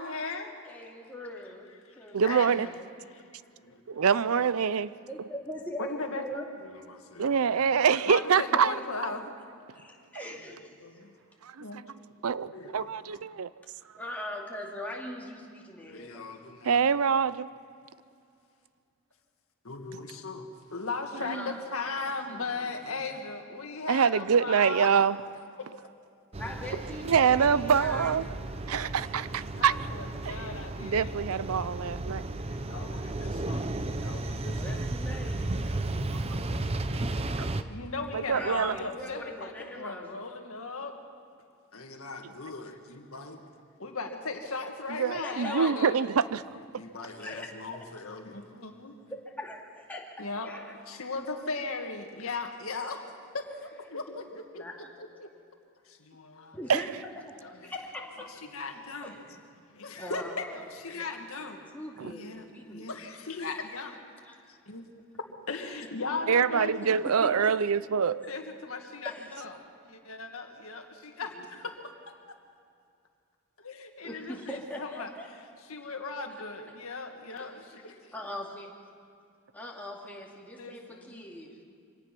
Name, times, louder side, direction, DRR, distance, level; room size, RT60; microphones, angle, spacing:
voice 1, 0.0-0.5 1.9-2.8 3.1-3.2 3.6-3.8 5.8-6.3 6.6-7.5 8.1-9.2 10.8-11.1 11.6-11.8 12.4-13.2 15.8-16.9 19.6-24.9 25.6-25.7 28.7-28.9 29.5-31.2 32.5-34.9 37.7-41.0 41.7-43.4 43.8-48.9 50.2-50.5 50.9-55.3 55.9-56.6 57.6-57.7 58.4-59.2 59.7-61.6 62.0-64.0 64.7-64.8 65.5-67.1 68.3-69.6 69.8-71.9 72.3-72.4 73.6-75.1 75.7-78.1 80.6-81.2, left 3 dB, 75° left, 4 dB, 1.9 m, -38 dB
voice 2, 0.6-2.6 5.1-6.5 8.5-8.8 9.7-10.8 14.0-16.3 21.2-23.1 26.4-28.1 34.5-35.8 37.5-37.6 38.3-40.2 45.1-45.7 47.2-47.5 49.1-50.7 54.5-54.9 56.5-56.9 57.2-58.3 59.0-59.6 60.0-62.9 64.2-64.4 66.9-67.5 68.2-68.3 68.8-69.4 71.4-71.5 74.0-75.3 78.1-78.7 79.5-81.6, left 1 dB, 5° left, -2 dB, 2.4 m, -41 dB
voice 3, 2.1-2.7 3.9-4.9 7.2-8.8 11.4-11.9 12.2-13.5 16.6-17.5 21.3-21.4 23.9-25.1 27.0-28.3 28.7-29.7 30.2-30.4 30.8-32.2 36.3-36.5 38.1-38.7 45.0-46.4 56.7-56.8 62.0-62.1 66.3-68.2, right 6 dB, 80° right, 17 dB, 0.5 m, -25 dB
sound 1, 26.3-37.6, right 2 dB, 25° right, 0.7 m, -34 dB
24.5 x 18.0 x 6.0 m, 2.4 s
head